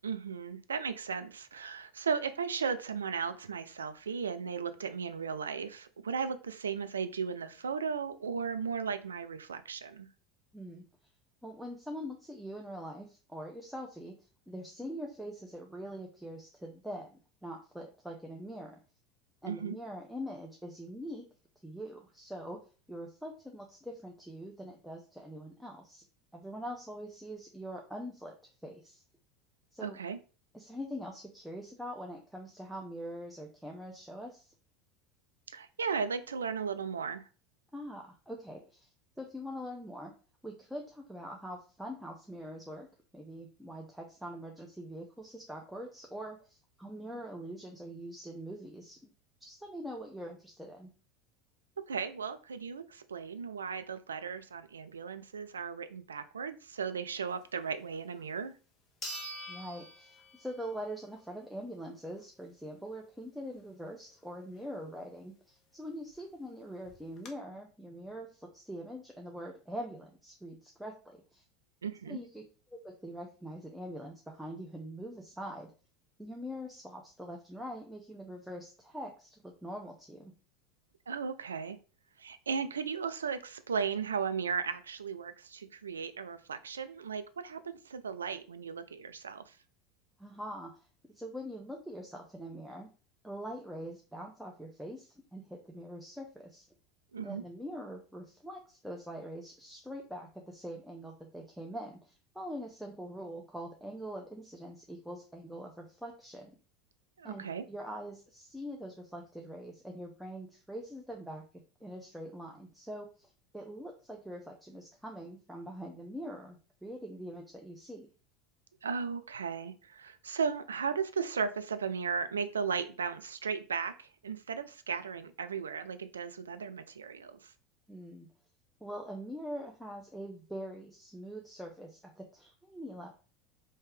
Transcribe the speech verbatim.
Hmm, that makes sense. So if I showed someone else my selfie and they looked at me in real life, would I look the same as I do in the photo or more like my reflection? Hmm. Well, when someone looks at you in real life or at your selfie, they're seeing your face as it really appears to them, not flipped like in a mirror. And the Hmm. mirror image is unique to you, so your reflection looks different to you than it does to anyone else. Everyone else always sees your unflipped face. So, Okay. is there anything else you're curious about when it comes to how mirrors or cameras show us? Yeah, I'd like to learn a little more. Ah, okay. So if you want to learn more, we could talk about how funhouse mirrors work, maybe why text on emergency vehicles is backwards, or how mirror illusions are used in movies. Just let me know what you're interested in. Okay, well, could you explain why the letters on ambulances are written backwards so they show up the right way in a mirror? Right. So the letters on the front of ambulances, for example, are painted in reverse or in mirror writing. So when you see them in your rear view mirror, your mirror flips the image and the word ambulance reads correctly. So Hmm. you could quickly recognize an ambulance behind you and move aside. Your mirror swaps the left and right, making the reverse text look normal to you. Oh, okay. And could you also explain how a mirror actually works to create a reflection? Like what happens to the light when you look at yourself? Aha. So when you look at yourself in a mirror, light rays bounce off your face and hit the mirror's surface. And then Hmm. the mirror reflects those light rays straight back at the same angle that they came in, following a simple rule called angle of incidence equals angle of reflection. And Okay. your eyes see those reflected rays, and your brain traces them back in in a straight line. So it looks like your reflection is coming from behind the mirror, creating the image that you see. Oh, okay. So, how does the surface of a mirror make the light bounce straight back instead of scattering everywhere like it does with other materials? Hmm. Well, a mirror has a very smooth surface at the tiny level.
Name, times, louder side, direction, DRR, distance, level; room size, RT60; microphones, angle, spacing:
voice 1, 0.0-10.1 19.4-19.8 29.8-30.2 35.5-37.3 51.9-58.5 71.8-72.2 81.1-81.8 82.2-89.6 97.1-97.4 107.2-107.7 118.8-127.5, right 6 dB, 80° right, 11 dB, 0.3 m, -36 dB
voice 2, 10.5-10.8 11.4-14.1 14.5-18.8 19.4-21.2 21.6-22.6 22.9-26.0 26.3-28.3 28.6-29.0 29.7-30.0 30.5-34.5 37.7-38.9 39.2-40.1 40.4-42.9 43.1-49.1 49.4-50.9 59.5-71.4 72.1-72.4 72.7-75.7 76.2-80.3 90.2-90.9 91.1-92.9 93.2-96.7 97.2-106.5 107.2-111.4 111.8-118.1 127.9-128.3 128.8-133.1, equal, 5° right, 0 dB, 0.6 m, -43 dB
sound 1, 58.2-58.3 59.0-60.8 61.2-61.3 65.9-66.0 66.2-66.3 66.8-67.3, left 1 dB, 35° left, 0.8 m, -44 dB
3.3 x 2.7 x 3.4 m, 0.36 s
figure-of-eight pair, 75°, 0 cm